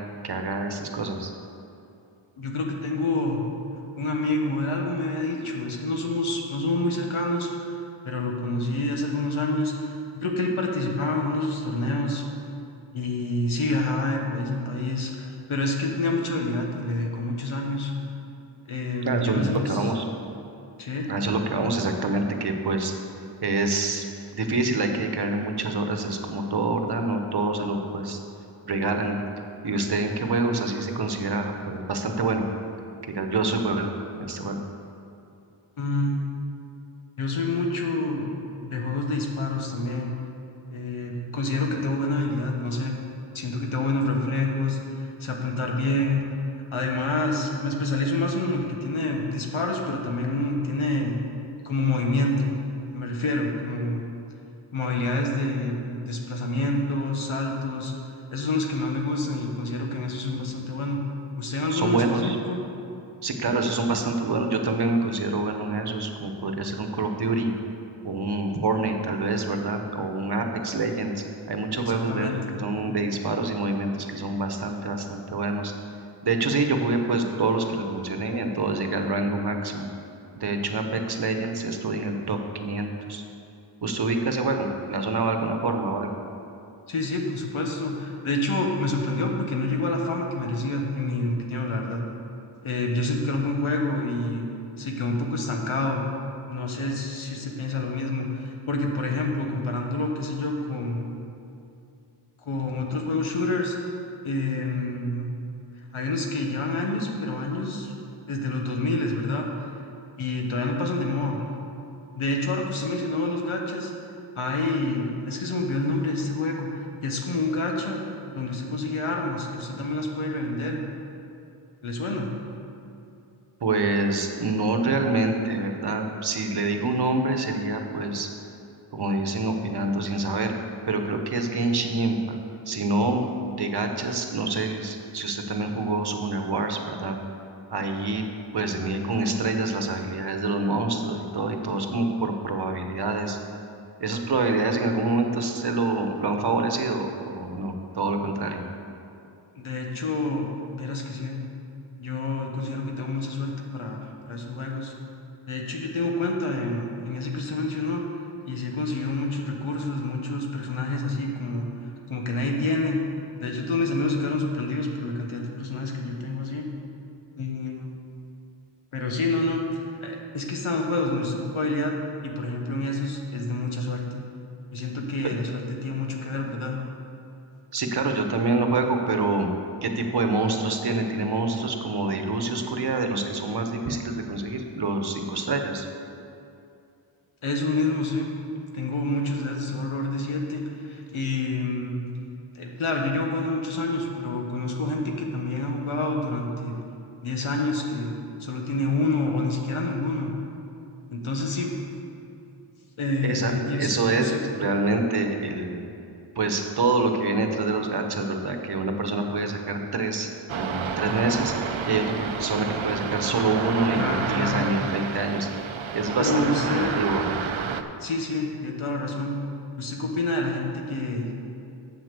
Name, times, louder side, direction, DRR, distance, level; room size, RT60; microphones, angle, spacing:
voice 1, 0.2-1.3 19.0-20.0 21.1-22.9 23.4-24.0 24.3-28.2 28.6-29.2 29.6-32.5 33.1-34.6 61.7-62.4 63.2-67.5 68.0-75.7 76.2-79.9 80.4-83.2 83.8-86.1 123.6-128.3 128.9-130.5 130.9-132.4 132.7-133.2 133.5-137.2 137.7-138.2 138.5-143.4 144.0-148.6 177.7-185.9 203.2-204.3 204.6-205.9 206.4-211.5 211.8-215.5 215.9-217.4, right 3 dB, 55° right, 5 dB, 1.0 m, -26 dB
voice 2, 2.4-3.4 3.7-12.2 12.9-17.9 18.7-19.9 20.8-21.1 35.8-36.2 37.2-38.3 38.6-40.2 40.7-42.9 43.3-46.2 46.7-51.2 51.6-52.6 52.9-54.0 54.7-57.9 58.3-61.0 61.4-62.6 71.7-72.5 86.9-92.0 92.6-94.5 94.8-96.0 96.5-101.0 102.4-103.8 104.2-105.3 105.9-107.9 108.3-109.7 110.2-111.4 112.1-113.9 114.3-120.8 121.8-122.3 149.6-150.5 150.7-151.4 152.0-154.9 155.5-158.0 158.4-161.7 162.1-163.0 163.4-166.6 167.4-167.9 168.9-171.9 172.2-174.2 174.7-176.8 187.4-188.3 188.7-192.0 192.5-196.8 197.2-200.3 201.1-201.7 203.0-204.4 213.9-214.7 216.2-216.9 218.0-219.4 219.8-221.3, left 2 dB, 85° left, 1 dB, 1.2 m, -27 dB
sound 1, 210.5-217.8, right 7 dB, 75° right, 0.6 m, -30 dB
7.8 x 7.4 x 6.7 m, 2.6 s
wide cardioid pair, 80°, 48 cm